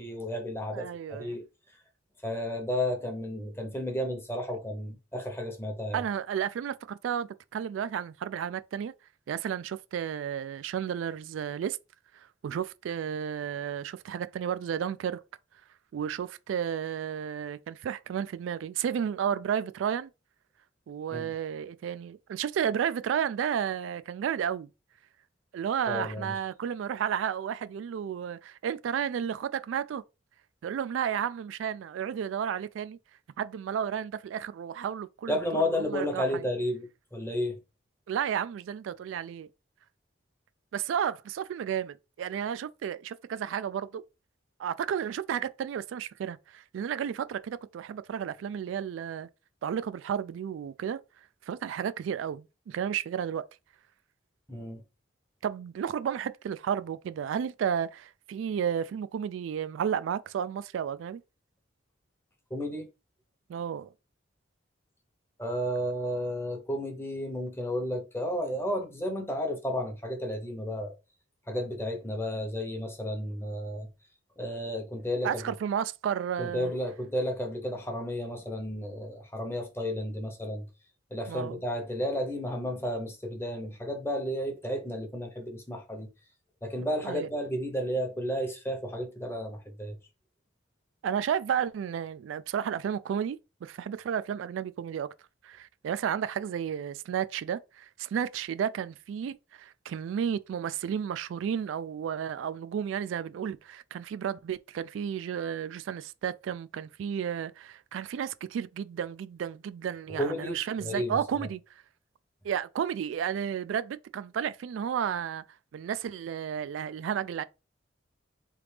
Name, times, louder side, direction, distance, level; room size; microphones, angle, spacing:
voice 1, 0.0-1.4 2.2-6.0 21.1-21.3 25.9-26.3 35.3-37.6 54.5-54.8 62.5-62.9 65.4-70.9 71.5-73.9 74.4-75.5 76.4-80.6 81.1-86.1 86.6-90.0 110.1-111.2, equal, 15° left, 0.9 m, -32 dB
voice 2, 0.7-1.4 5.9-8.9 9.3-11.8 12.1-15.2 15.9-20.1 20.9-24.7 25.5-30.0 30.6-33.0 33.4-36.4 38.1-39.5 40.7-44.0 44.6-49.3 49.6-51.0 51.5-53.5 55.4-61.2 63.5-63.9 75.2-76.7 81.3-81.6 87.0-87.3 91.0-95.1 95.4-111.6 112.4-115.4 115.7-117.4, right 8 dB, 80° right, 0.3 m, -32 dB
3.8 x 3.3 x 3.3 m
head